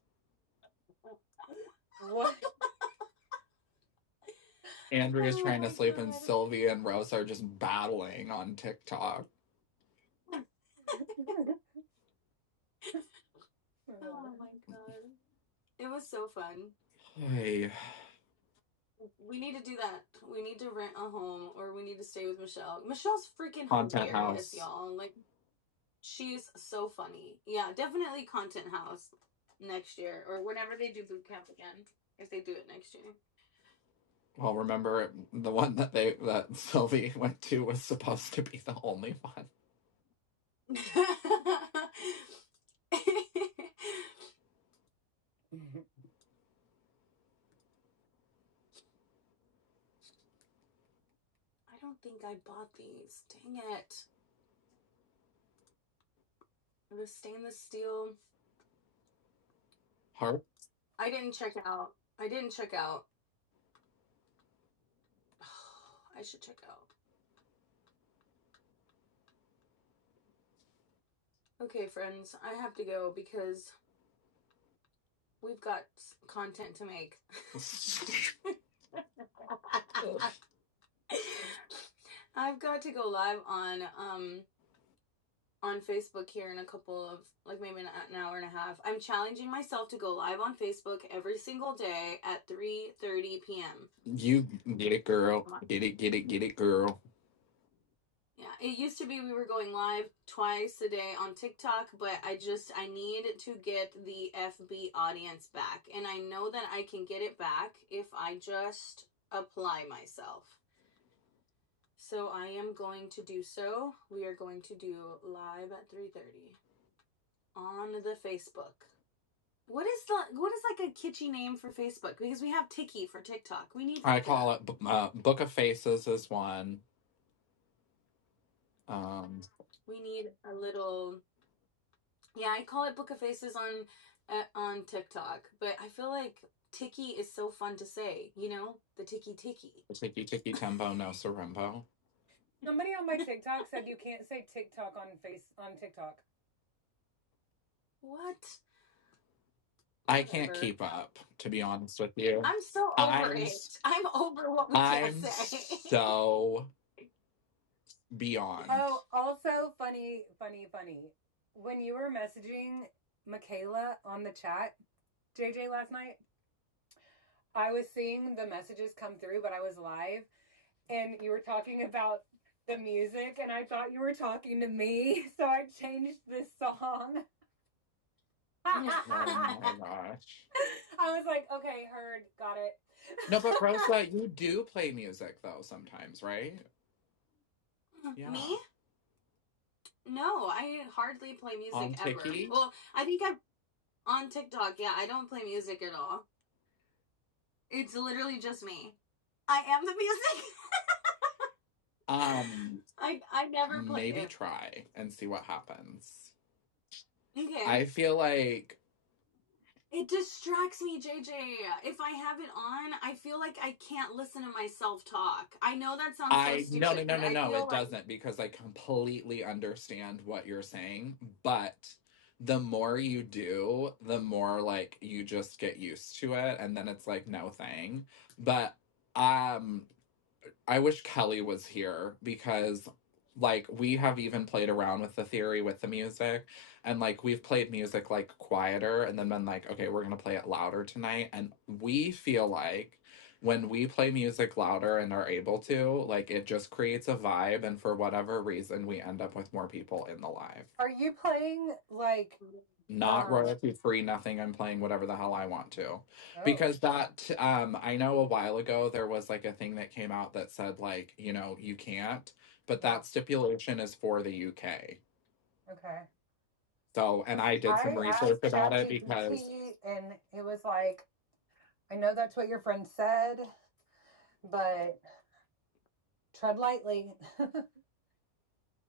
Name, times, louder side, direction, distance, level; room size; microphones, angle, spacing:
voice 1, 1.0-2.3 2.6-3.4 4.2-4.3 4.7-4.9 5.2-6.3 10.3-10.4 10.9-11.0 11.3-11.4 12.8-12.9 14.0-15.1 15.8-16.7 19.0-25.1 26.0-29.0 29.6-31.8 32.2-33.2 40.7-42.4 42.9-44.3 51.7-54.0 56.9-58.2 61.0-61.9 62.2-63.0 65.4-66.8 71.6-73.8 75.4-77.8 78.4-78.6 78.9-80.3 81.1-84.4 85.6-93.9 95.5-95.6 96.2-96.4 98.4-108.9 109.3-110.4 112.0-116.6 117.6-118.7 119.7-124.5 129.9-131.2 132.3-136.3 136.7-139.7 140.5-140.7 141.0-141.1 143.2-143.3 148.0-148.6 150.3-150.7 152.4-155.9 157.0-157.1 158.6-158.7 178.7-179.0 179.3-179.7 187.9-188.7 190.1-193.4 194.1-196.2 197.7-198.9 199.5-201.5 202.2-202.7 203.0-204.3 207.3-207.8 209.9-217.8 252.4-252.5, left 5 dB, 55° left, 0.6 m, -38 dB
voice 2, 2.0-2.3 4.6-4.9 10.9-11.5 12.9-13.0 13.9-14.6 45.5-45.8 142.6-146.1 158.7-161.1 161.6-162.9 163.3-164.7 165.4-166.1 167.0-167.1 167.5-170.2 170.9-172.2 172.7-177.2 178.6-179.5 180.5-183.9 250.8-252.3 253.0-253.5 256.3-256.7 262.8-263.0 265.7-266.1 267.3-268.3 268.5-271.0 271.9-273.6 274.0-274.2 274.4-275.2 276.3-277.7, right 2 dB, 55° right, 0.3 m, -35 dB
voice 3, 4.9-9.2 14.7-14.8 17.2-18.1 23.7-24.7 34.4-39.5 60.2-60.4 77.5-78.3 80.0-80.2 94.1-97.0 124.0-126.8 128.9-129.5 139.9-141.8 150.1-152.5 153.0-153.6 154.7-156.7 158.1-158.8 179.1-180.4 183.3-186.6 188.2-188.5 191.7-192.5 202.1-202.8 203.7-206.0 206.9-207.0 207.6-208.6 216.3-221.9 222.4-228.7 229.1-229.9 230.4-232.9 233.4-250.6 252.9-265.0 266.9-269.4, left 8 dB, 85° left, 1.1 m, -33 dB
2.6 x 2.1 x 2.7 m
omnidirectional pair, 1.5 m